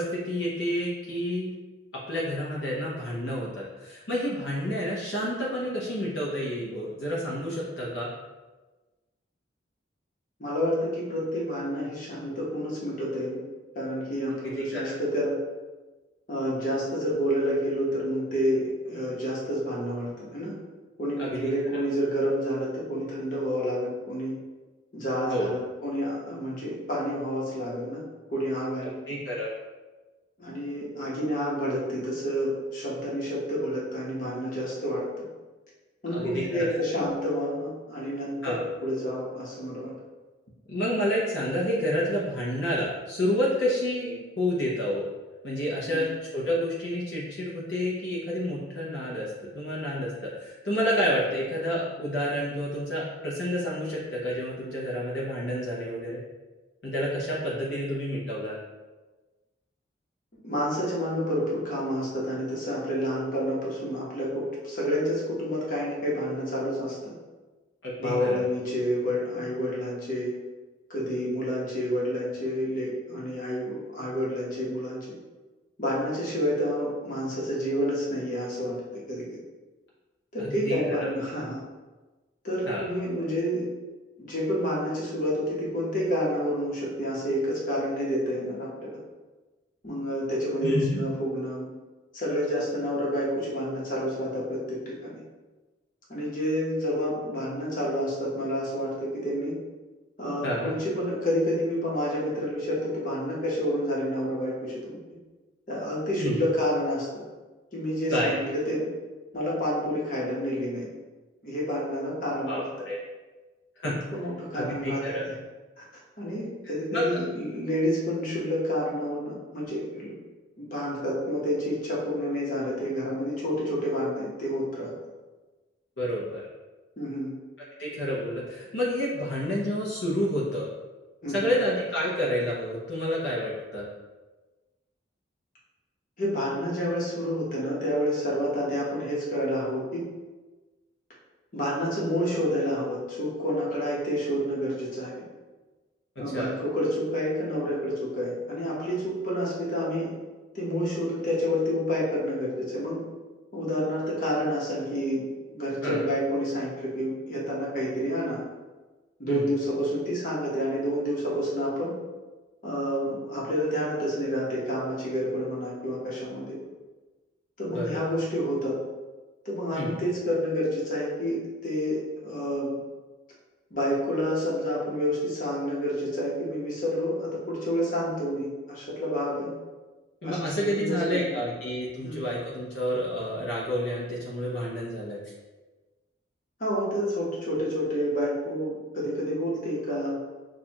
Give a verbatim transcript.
परिस्थिती येते की आपल्या घरामध्ये आहे ना भांडणं होतात. मग ही भांडणं आहे ना शांतपणे कशी मिटवता येईल हो? जरा सांगू शकता का? मला वाटतं की प्रत्येक भांडणं हे शांत होऊनच मिटवता येईल. कारण की आपण जर अगदी खरं. जास्त त्याला अ, जास्त जर बोलायला गेलो तर मग ते अ, जास्तच भांडणं वाढतात, है ना? कोणी अगदी म्हटलेलं आहे, खरं. कोणी जर गरम झालं तर कोणी थंड व्हावं लागेल, कोणी जाळ हो, झालं, कोणी अ, म्हणजे पाणी व्हावंच लागेल ना, कोणी आग आली. अगदी खरं. आणि आगीने आग भडकते तसं शब्दाने शब्द भडकतात आणि भांडणं जास्त वाढतं. म्हणून अगदी कुठेतरी खरं. एकदा शांत व्हावं आणि नंतर हां. पुढे जावं असं मला वाटतं. मग मला एक सांगा, हे घरातल्या भांडणाला सुरुवात कशी होऊ देता हो? म्हणजे अशा हं. छोट्या गोष्टींनी चिडचिड होते, की एखादी मोठं नाद असतं, तुम्हाला नाद असतं. तुम्हाला काय वाटतं? एखादं उदाहरण किंवा तुमचा प्रसंग सांगू शकता का, जेव्हा तुमच्या घरामध्ये भांडण झाले वगैरे? आणि त्याला कशा पद्धतीने तुम्ही मिटवलात? माणसाच्या मागे भरपूर कामं असतात आणि तसं आपल्या लहानपणापासून आपल्या कुट सगळ्यांच्याच कुटुंबात काही ना काही भांडणं चालूच असतात. अगदी खरं. भावा-बहिणीचे, वड आई-वडिलांचे, कधी मुलांचे, वडिलांचे, लेक आणि आई आई-वडिलांचे, मुलांचे. भांडणाच्या शिवाय तर माणसाचं जीवनच नाहीये असं वाटतंय कधी-कधी. तर ठीक अगदी आहे खरं. भांडणं हां, हां. तर हां. तुम्ही म्हणजे जे पण भांडणाची सुरुवात होती ती कोणत्याही कारणावरून होऊ शकते. असं एकच कारण नाही देता येणार आपल्याला. मग अ, त्याच्यामध्ये हं. रुसणं-फुगणं, सगळ्यात जास्त नवरा-बायकोची भांडणं चालूच राहतात प्रत्येक ठिकाणी. आणि जे जेव्हा भांडणं चालू असतात, मला असं वाटतं की त्यांनी अ, हां. तुमची पण कधी-कधी मी पण माझ्या मित्राला विचारतो, "तू भांडणं कशावरून झाले नवरा-बायकोचे तुमचे?" तर अगदी हं. क्षुल्लक कारण असतं, की मी जे काय? सांगितलं ते मला पानपुरी खायला नेली नाही. हे भांडणाला कारण राहतं. बापरे! इतकं मोठं कारण अगदी राहतं खरं. ते. आणि कधी-कधी मग लेडीज पण क्षुल्लक कारणावरून म्हणजे भांडतात किंवा त्यांची इच्छा पूर्ण नाही झाल्या तरी घरामध्ये छोटे-छोटे भांडणं आहेत ते होत राहतात. बरोबर. हं, हं. अगदी खरं बोललात. मग हे भांडण जेव्हा सुरू होतं, हं, हं. सगळ्यात आधी काय करायला हवं? तुम्हाला काय वाटतं? हे भांडणं ज्यावेळेस सुरू होतं ना, त्यावेळेस सर्वात आधी आपण हेच करायला हवं, की भांडणाचं मूळ शोधायला हवं. चूक कोणाकडे आहे ते शोधणं गरजेचं आहे. अ, अच्छा. बायकोकडे चूक आहे का नवऱ्याकडे चूक आहे? आणि आपली चूक पण असली तर आम्ही ते मूळ शोधून त्याच्यावरती उपाय करणं गरजेचं आहे. मग उदाहरणार्थ कारण असेल, की घरच्या हां. बायकोने सांगितलं, की येताना काहीतरी आणा. हं. दोन दिवसापासून ती सांगत आहे आणि दोन दिवसापासून आपण अ, आपल्याला ध्यानातच नाही राहत कामाची गडबड म्हणा किंवा कशामध्ये. तर मग ह्या बरोबर. गोष्टी होतात. तर मग आम्ही हं. तेच करणं गरजेचं आहे, की ते अ, बायकोला समजा आपण व्यवस्थित सांगणं गरजेचं आहे, की मी विसरलो, आता पुढच्या वेळेस सांगतो मी. अशातला भाग आहे. मग अशी असं कधी समजूतच झालंय का, की हं. तुमची बायको तुमच्यावर अ, रागवली आणि त्याच्यामुळे भांडण झालंय? हां, होतं छोटे छोटे-छोटे बायको कधी-कधी बोलते का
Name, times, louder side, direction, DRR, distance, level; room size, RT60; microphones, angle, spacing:
voice 1, 0.0-1.5 2.1-8.1 14.6-14.9 21.2-21.5 25.3-25.5 29.1-29.5 36.1-36.4 38.4-38.6 40.7-45.1 45.4-56.2 56.8-58.6 67.8-68.4 80.4-81.1 82.7-82.9 90.6-91.0 100.4-100.7 106.2-106.4 108.1-108.4 112.4-113.0 113.8-114.0 114.5-115.2 116.9-117.2 126.0-126.4 127.6-130.7 131.3-133.8 146.3-146.5 155.8-156.0 159.3-159.5 167.7-168.0 169.7-169.9 180.2-185.2, equal, 70° left, -6 dB, 0.9 m, -29 dB
voice 2, 10.4-13.4 13.7-15.4 16.3-20.5 21.0-24.4 24.9-28.0 28.3-28.9 30.4-35.2 36.0-39.9 45.9-46.0 60.4-67.1 68.0-70.3 70.9-75.1 75.8-78.8 79.1-79.4 80.3-81.6 82.4-83.7 84.2-89.0 89.8-91.7 92.1-95.2 96.1-99.5 100.2-105.0 105.7-107.2 107.7-108.9 109.3-110.9 111.4-112.7 114.1-115.4 115.8-115.9 116.2-120.1 120.6-124.9 127.0-127.3 131.2-131.6 136.2-140.0 141.5-145.2 146.2-150.1 150.5-153.0 153.5-158.4 159.2-161.9 162.6-166.6 167.6-168.8 169.4-172.8 173.7-179.5 180.2-181.2 182.0-182.2 186.6-190.1, equal, 45° left, -5 dB, 1.2 m, -29 dB
6.3 x 2.6 x 2.9 m, 1.2 s
head